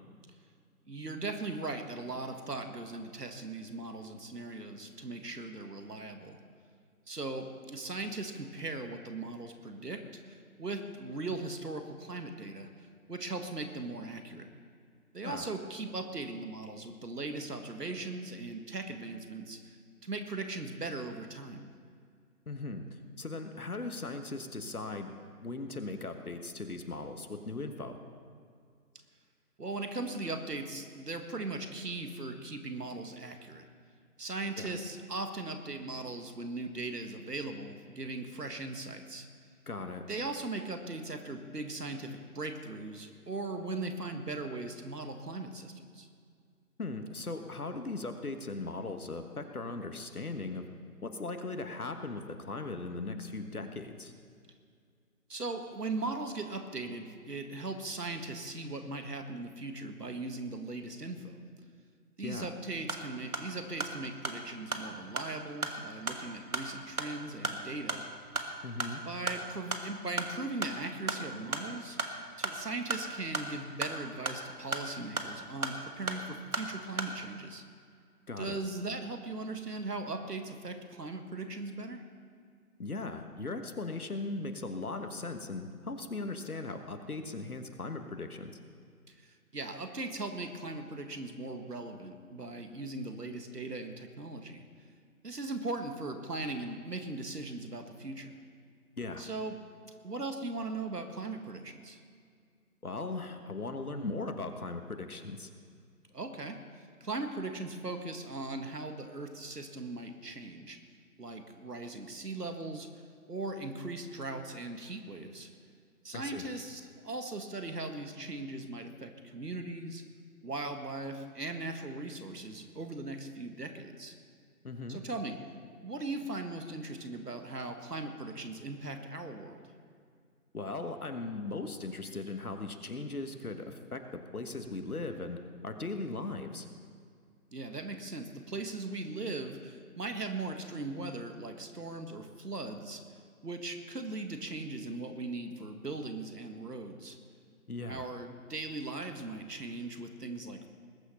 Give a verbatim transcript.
You're definitely right that a lot of thought goes into testing these models and scenarios to make sure they're reliable. So scientists compare what the models predict with real historical climate data, which helps make them more accurate. They also keep updating the models with the latest observations and tech advancements to make predictions better over time. Mm-hmm. So then how do scientists decide when to make updates to these models with new info? Well, when it comes to the updates, they're pretty much key for keeping models accurate. Scientists yeah. often update models when new data is available, giving fresh insights. Got it. They also make updates after big scientific breakthroughs or when they find better ways to model climate systems. Hmm, so how do these updates and models affect our understanding of what's likely to happen with the climate in the next few decades? So when models get updated, it helps scientists see what might happen in the future by using the latest info. These, yeah. updates, can make, these updates can make predictions more reliable by looking at recent trends and data. Mm-hmm. By, by improving the accuracy of models, scientists can give better advice to policymakers on preparing for future climate changes. Got Does it. that help you understand how updates affect climate predictions better? Yeah, your explanation makes a lot of sense and helps me understand how updates enhance climate predictions. Yeah, updates help make climate predictions more relevant by using the latest data and technology. This is important for planning and making decisions about the future. Yeah. So, what else do you want to know about climate predictions? Well, I want to learn more about climate predictions. Okay. Climate predictions focus on how the Earth's system might change, like rising sea levels or increased droughts and heat waves. Scientists also study how these changes might affect communities, wildlife, and natural resources over the next few decades. Mm-hmm. So tell me, what do you find most interesting about how climate predictions impact our world? Well, I'm most interested in how these changes could affect the places we live and our daily lives. Yeah, that makes sense. The places we live might have more extreme weather, like storms or floods, which could lead to changes in what we need for buildings and roads. Yeah. Our daily lives might change with things like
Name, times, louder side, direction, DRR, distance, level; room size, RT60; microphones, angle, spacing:
voice 1, 0.9-6.4 7.1-14.5 15.1-21.7 29.6-33.7 34.2-39.3 40.1-46.1 55.3-61.4 62.2-68.0 69.1-72.0 72.4-77.6 78.4-82.0 89.1-94.6 95.2-98.4 99.2-99.6 100.0-102.0 106.1-106.6 107.0-110.8 111.2-112.9 113.3-115.5 116.0-120.0 120.4-124.2 124.9-125.4 125.8-129.6 137.5-147.2 147.9-150.7, right 2 dB, 85° right, 6 dB, 1.8 m, -39 dB
voice 2, 22.5-25.1 25.4-28.0 34.6-34.7 39.7-40.0 46.8-50.6 51.0-54.1 62.2-62.5 68.6-69.0 78.3-78.6 82.8-88.6 99.0-99.3 102.8-105.5 116.1-116.4 124.6-125.0 130.5-136.7 147.7-148.0, left 3 dB, 70° left, 7 dB, 1.5 m, -38 dB
sound 1, 62.7-77.2, right 3 dB, 65° right, 1.5 m, -38 dB
20.0 x 7.2 x 5.7 m, 2.2 s
figure-of-eight pair, 180°, 46 cm